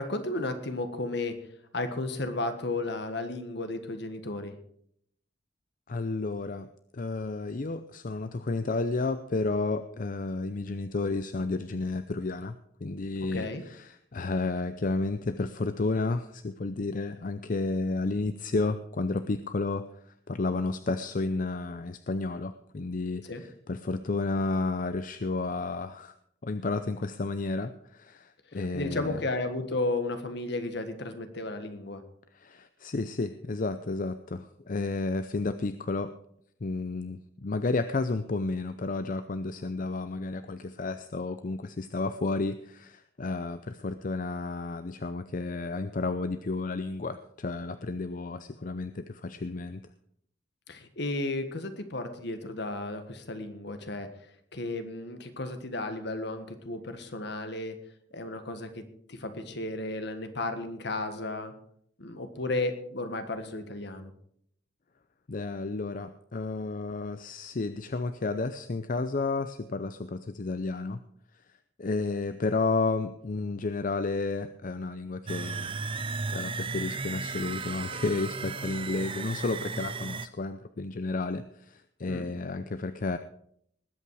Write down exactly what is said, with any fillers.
Raccontami un attimo come hai conservato la la lingua dei tuoi genitori. Allora, uhm, io sono nato qua in Italia, però, uhm, i miei genitori sono di origine peruviana, quindi, Okay, ehm, chiaramente per fortuna, si vuol dire, anche all'inizio, quando ero piccolo, parlavano spesso in in spagnolo, quindi sì. per fortuna riuscivo a ho imparato in questa maniera. Quindi diciamo che Ehm hai avuto una famiglia che già ti trasmetteva la lingua. Sì, sì, esatto, esatto. Ehm, fin da piccolo, mhmm, magari a casa un po' meno, però già quando si andava magari a qualche festa o comunque si stava fuori, ehm, per fortuna diciamo che imparavo di più la lingua, cioè l'aprendevo sicuramente più facilmente. E cosa ti porti dietro da da questa lingua? Cioè, che mhmm, che cosa ti dà a livello anche tuo personale? È una cosa che ti fa piacere? La ne parli in casa? Mhmm, oppure ormai parli solo italiano? Beh, allora, uhm, sì, diciamo che adesso in casa si parla soprattutto italiano, ehm, però in generale è una lingua che, cioè, la preferisco in assoluto anche rispetto all'inglese, non solo perché la conosco, eh, proprio in generale, Mh. ehm, anche perché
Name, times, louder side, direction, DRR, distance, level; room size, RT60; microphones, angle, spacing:
voice 1, 0.0-1.4 1.7-4.5 13.3-13.6 23.3-23.4 28.5-32.0 50.7-54.1 54.5-57.8 58.1-58.8 59.1-61.5 62.0-64.1 82.1-82.2, left 2 dB, 65° left, 8 dB, 1.7 m, -33 dB
voice 2, 5.9-6.7 6.9-12.6 12.8-26.1 26.4-29.3 32.3-36.1 36.6-49.8 65.3-71.0 71.8-75.7 76.3-83.2, left 3 dB, 45° left, 11 dB, 0.6 m, -32 dB
sound 1, 75.3-80.3, right 4 dB, 30° right, 0.6 m, -35 dB
20.0 x 8.5 x 4.8 m, 0.68 s
head